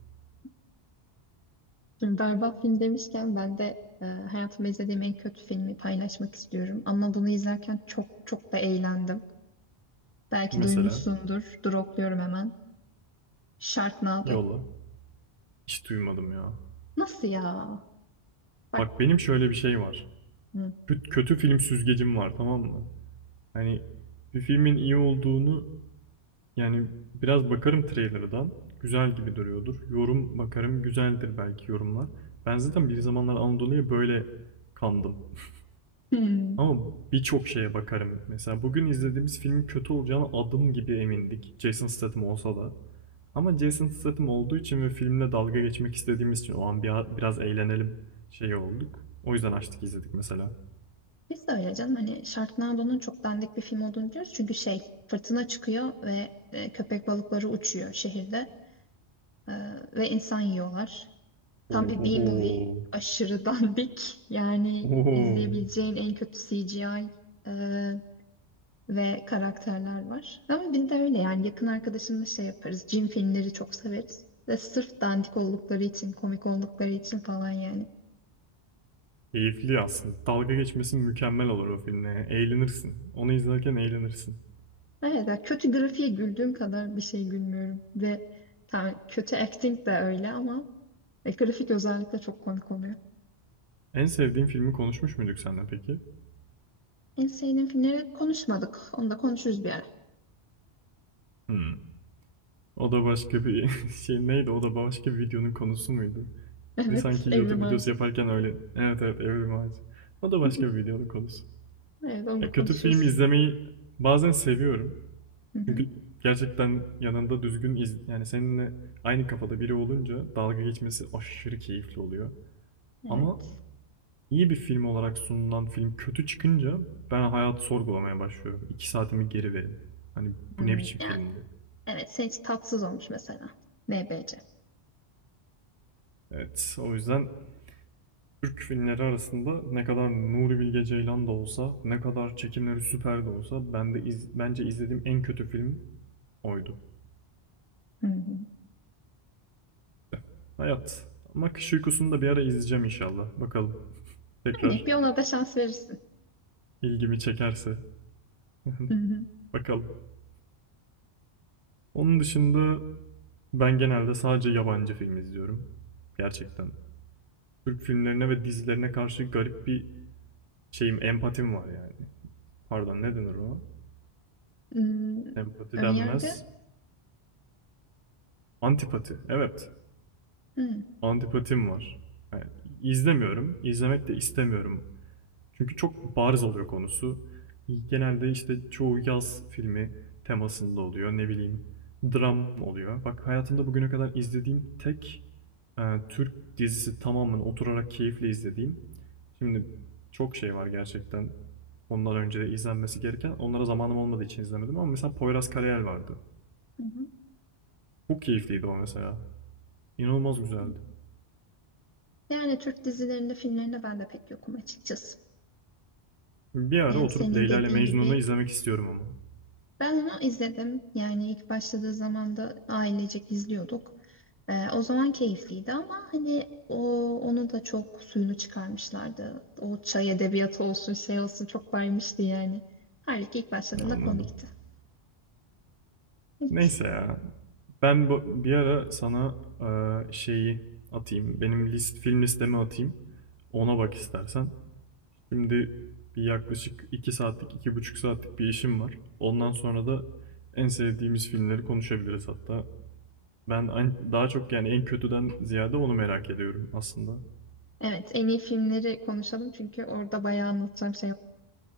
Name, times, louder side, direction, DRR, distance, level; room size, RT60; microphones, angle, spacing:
voice 1, 2.0-3.7 4.0-9.2 10.3-12.5 13.6-14.4 17.0-17.8 18.7-18.8 20.5-20.7 36.1-36.6 51.3-54.8 55.1-58.5 59.5-61.0 61.7-62.6 62.9-67.1 67.4-68.0 68.9-74.2 74.5-77.9 85.0-88.2 88.7-90.7 91.2-92.9 97.2-99.9 106.8-107.8 110.4-110.7 112.0-112.9 115.5-115.9 123.0-123.3 130.6-131.2 131.9-133.5 133.9-134.4 148.0-148.5 154.6-156.0 158.9-159.3 174.7-175.4 175.8-176.3 180.6-180.8 206.8-207.1 210.6-210.7 212.3-215.1 216.9-218.2 219.8-223.8 224.5-232.6 233.1-234.3 236.4-236.6 257.8-261.1, equal, 10° left, 10 dB, 1.3 m, -30 dB
voice 2, 10.5-11.0 14.3-14.6 15.7-16.6 18.8-20.0 20.9-22.9 23.5-23.8 24.3-25.7 26.6-28.5 28.8-32.1 32.5-34.2 34.8-35.5 36.6-36.9 37.1-42.7 43.3-47.9 48.3-48.9 49.2-50.5 61.7-62.8 64.8-65.6 79.3-84.4 93.9-96.0 101.5-101.8 102.8-106.3 106.9-109.7 110.0-111.4 112.4-113.6 114.0-114.9 115.7-115.9 116.2-118.7 119.0-122.3 123.1-123.4 124.3-129.8 130.2-131.4 136.3-137.3 138.4-145.8 146.4-146.7 150.1-150.2 150.6-151.0 151.3-153.7 154.5-154.8 156.8-157.8 158.7-158.9 159.6-159.9 161.9-162.8 163.5-165.6 166.2-166.7 167.7-169.8 170.7-172.1 172.7-173.6 175.4-176.4 178.6-179.7 181.0-181.9 182.3-184.8 185.6-187.2 187.7-189.9 190.3-191.6 192.0-195.2 195.8-196.3 196.6-198.8 199.4-199.7 200.2-201.3 201.9-206.2 208.1-209.2 210.0-210.7 216.5-219.1 233.7-234.3 236.5-237.3 237.8-240.6 240.9-242.9 243.5-244.5 245.3-245.7 246.2-246.7 247.0-249.0 249.2-250.0 250.6-252.6 253.5-257.2, right 5 dB, 75° right, 11 dB, 1.7 m, -27 dB
29.0 x 25.0 x 8.3 m, 0.79 s
omnidirectional pair, 1.1 m